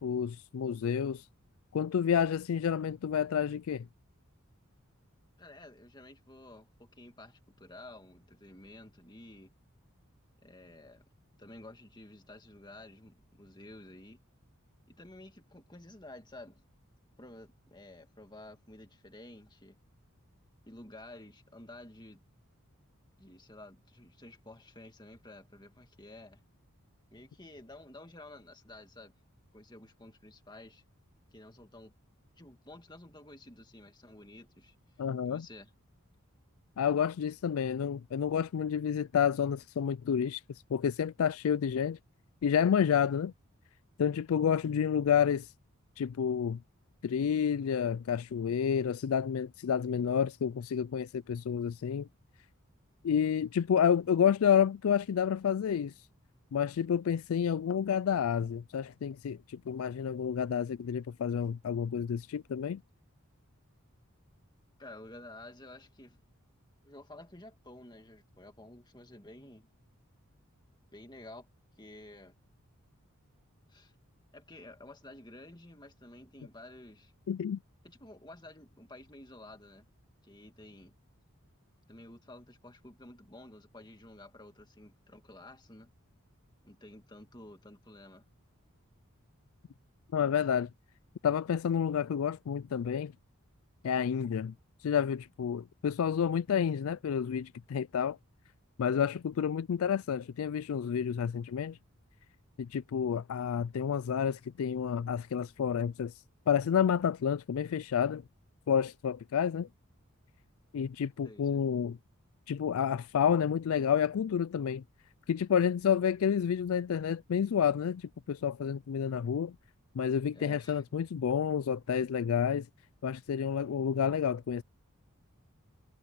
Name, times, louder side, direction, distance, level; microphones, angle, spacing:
voice 1, 0.0-1.3 1.7-3.9 35.0-35.5 36.8-42.0 42.4-43.3 44.0-45.5 46.0-46.6 47.0-52.1 53.0-55.9 56.5-62.8 77.3-77.6 90.1-90.7 91.2-93.1 93.8-94.5 94.8-98.2 98.8-101.8 102.6-106.1 106.5-108.2 108.7-109.7 110.7-112.0 112.5-114.8 115.3-119.6 119.9-122.7 123.0-124.6, left 8 dB, 75° left, 0.4 m, -29 dB
voice 2, 5.4-9.5 10.4-11.0 11.4-14.2 14.9-16.6 17.2-19.8 20.7-22.2 23.2-26.4 27.1-29.1 29.5-30.8 31.3-31.9 32.4-34.7 35.2-35.7 64.8-66.2 66.8-69.7 70.9-71.5 71.8-72.4 73.7-73.9 74.3-77.1 77.8-79.9 80.2-80.9 81.9-85.9 86.6-88.3 111.2-111.7 120.3-120.8, left 1 dB, 20° left, 2.3 m, -51 dB
head